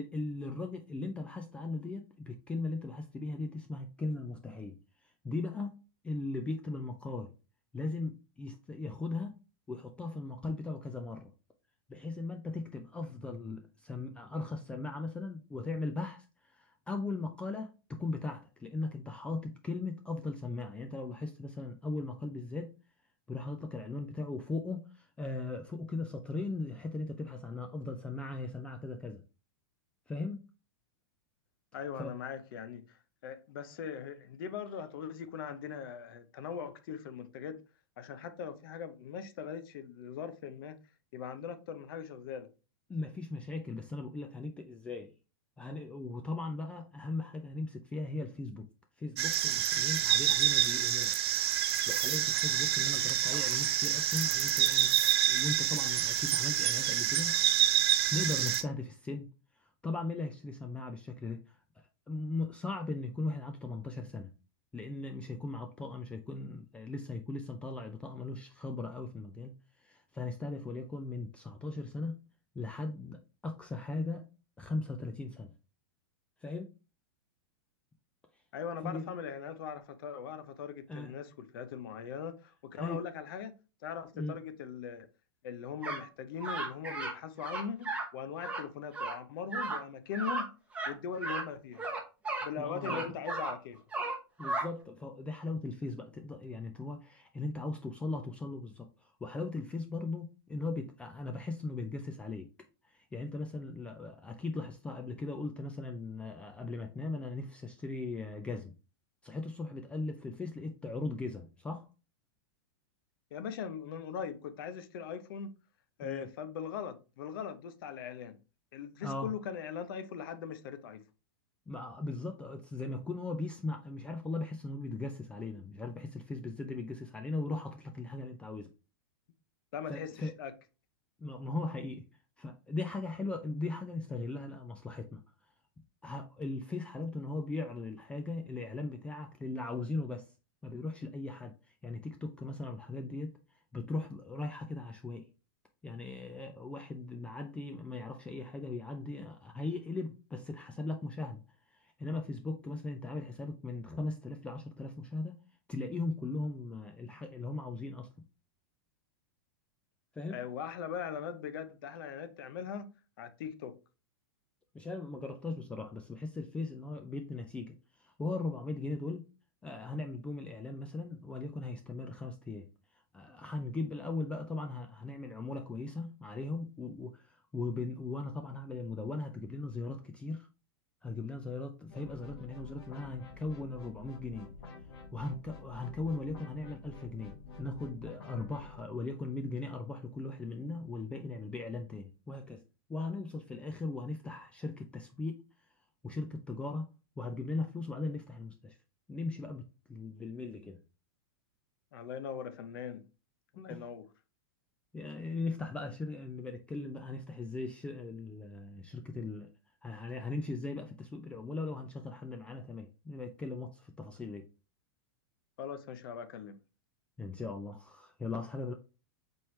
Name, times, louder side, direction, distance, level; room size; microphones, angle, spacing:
voice 1, 0.0-4.7 5.2-5.8 6.0-7.3 7.7-9.4 9.7-11.3 11.9-16.3 16.5-22.7 23.3-29.2 30.1-30.4 32.0-32.1 42.9-45.1 45.6-48.7 49.0-51.3 51.9-54.9 55.3-57.4 58.1-59.3 59.6-64.3 64.7-69.5 69.8-72.2 72.6-74.3 74.6-75.5 76.4-76.7 78.8-79.1 80.9-81.1 82.8-83.1 84.1-84.4 92.6-93.1 94.4-102.5 102.9-108.7 109.2-111.9 116.0-116.3 119.0-119.3 121.7-128.7 129.9-130.3 131.2-132.0 132.4-135.2 136.0-140.3 140.6-143.3 143.7-145.3 145.8-151.4 151.7-155.4 155.7-158.3 160.2-160.4 164.7-167.7 168.0-169.3 169.6-172.7 173.1-180.5 181.0-184.5 185.1-192.6 192.9-195.4 196.0-196.9 197.2-198.8 199.1-199.6 199.9-200.8 203.6-203.8 204.9-209.5 209.8-214.5 217.2-218.7, left 3 dB, 10° left, 0.3 m, -38 dB
voice 2, 31.7-37.6 38.0-40.8 41.1-42.5 78.5-83.6 83.8-85.1 85.4-90.5 90.9-91.8 92.4-93.8 113.3-115.5 116.0-118.4 118.7-121.0 129.7-130.5 160.3-162.9 163.2-163.8 201.9-203.1 203.5-204.1 215.6-216.6, left 7 dB, 60° left, 0.6 m, -40 dB
sound 1, 49.2-58.6, right 11 dB, 75° right, 0.6 m, -28 dB
sound 2, 85.8-86.0 86.4-87.1 87.4-88.1 88.4-88.6 88.9-89.1 89.5-89.8 90.1-90.5 90.7-90.9 91.2-91.5 91.8-92.5 92.8-93.5 93.9-94.7, right 2 dB, 10° right, 0.9 m, -35 dB
sound 3, 181.9-188.8, left 4 dB, 80° left, 1.0 m, -49 dB
4.4 x 3.1 x 3.1 m
supercardioid pair, 145°, 13 cm